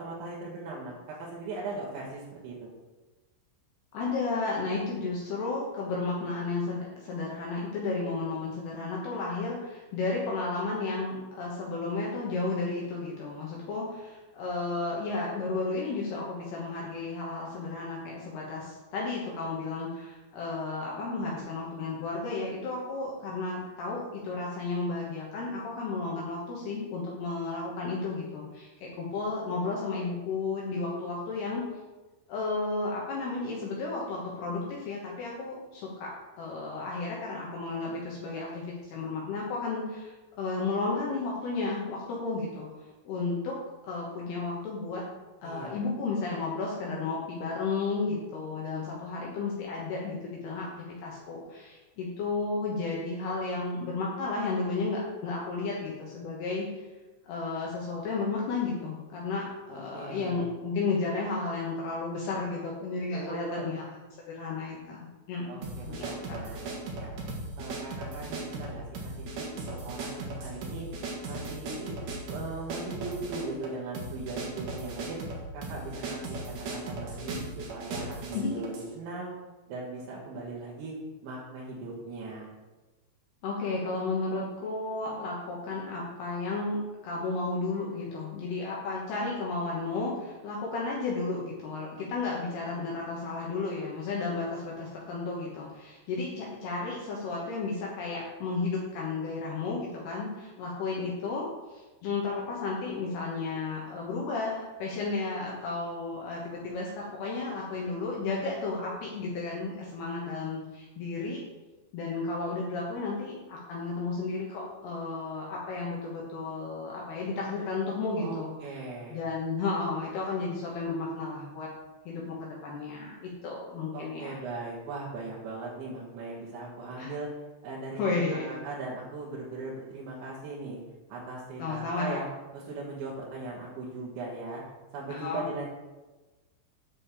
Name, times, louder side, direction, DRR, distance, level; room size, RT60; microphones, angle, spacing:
voice 1, 0.0-2.7 45.4-45.8 59.7-60.5 63.1-63.7 65.5-67.1 67.6-70.9 71.3-72.0 72.2-75.2 75.5-79.3 79.7-81.0 81.2-82.5 118.2-119.2 123.9-127.3 127.6-130.8 131.1-132.3 132.5-134.6 134.9-135.7, right 3 dB, 75° right, -6 dB, 3.6 m, -39 dB
voice 2, 3.9-31.6 32.3-36.1 36.4-43.5 43.8-45.0 45.4-56.9 57.2-63.8 64.3-65.4 65.9-66.4 78.3-78.8 83.4-86.8 87.0-111.4 111.9-118.5 119.1-121.7 122.1-124.4 127.0-127.1 127.9-128.5 131.6-132.3 135.1-135.4, left 3 dB, 65° left, -3 dB, 2.9 m, -33 dB
jungle drum loop, 65.6-78.9, right 2 dB, 60° right, 2.5 m, -37 dB
8.7 x 5.2 x 7.4 m, 1.2 s
omnidirectional pair, 5.6 m